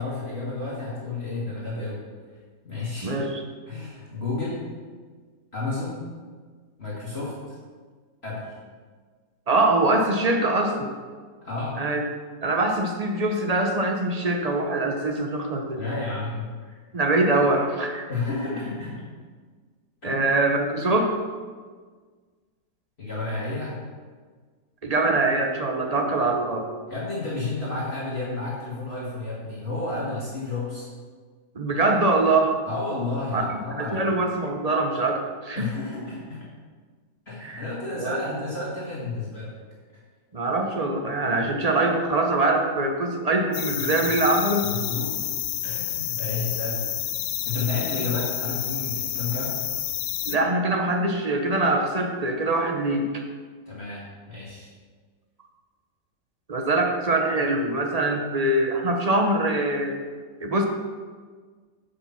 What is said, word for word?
عارف الإجابة دلوقتي هتقول إيه؟ ده أنا غبي أوي. ماشي. ماشي. جوجل، أمازون، مايكروسوفت، أبل. اه، هو اسس الشركه اصلا. أه. آه، انا بحسب ستيف جوبز ده اصلا اسم الشركه، هو واحد اساسي مش اكتر من لا كده. يا عم. احنا بعيد قوي. آه مايكروسوفت. إجابة نهائية. اجابه نهائيه ان شاء الله، توكل على الله. يا ابني أنت مش أنت معاك أبل يا ابني، معاك تليفون أيفون يا ابني، هو أبل ستيف جوبز. بجد والله. أه والله حرام انا عليك. شايله بس منظره مش اكتر. أنا قلت ده سؤال، أنت سؤال تافه بالنسبة لك. ما اعرفش والله، يعني عشان شال ايفون خلاص ابقى عارف قصه ايفون من البدايه مين اللي عمله. ماشي اسأل. أنت بتعد الإجابات عارف مين كام كام؟ لا احنا كده محدش، كده انا خسرت كده واحد ليك. تمام ماشي. بسألك سؤال حلو، مثلا في احنا في شهر، آه، بص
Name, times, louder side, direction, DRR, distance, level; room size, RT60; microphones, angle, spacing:
voice 1, 0.0-2.0 2.6-3.2 3.7-4.6 5.5-6.0 6.8-7.3 8.2-8.5 11.4-11.8 15.8-16.8 18.1-19.0 20.0-20.2 23.0-23.8 26.9-30.9 32.7-34.1 35.6-36.5 37.3-39.6 43.8-43.9 44.6-45.2 45.6-46.9 47.5-49.6 53.7-54.7, left 3 dB, 35° left, -7 dB, 1.9 m, -31 dB
voice 2, 3.0-3.4 9.5-10.9 11.8-12.0 12.4-15.8 16.9-18.0 20.0-21.1 24.8-26.7 31.5-32.6 33.3-33.4 33.8-35.7 37.4-37.6 38.0-38.2 40.3-44.7 50.2-53.2 56.5-60.0 60.4-60.7, right 2 dB, 35° right, 3 dB, 0.6 m, -23 dB
sound 1, 43.5-50.4, left 12 dB, 90° left, 1.3 m, -29 dB
7.7 x 6.8 x 5.8 m, 1.5 s
omnidirectional pair, 1.9 m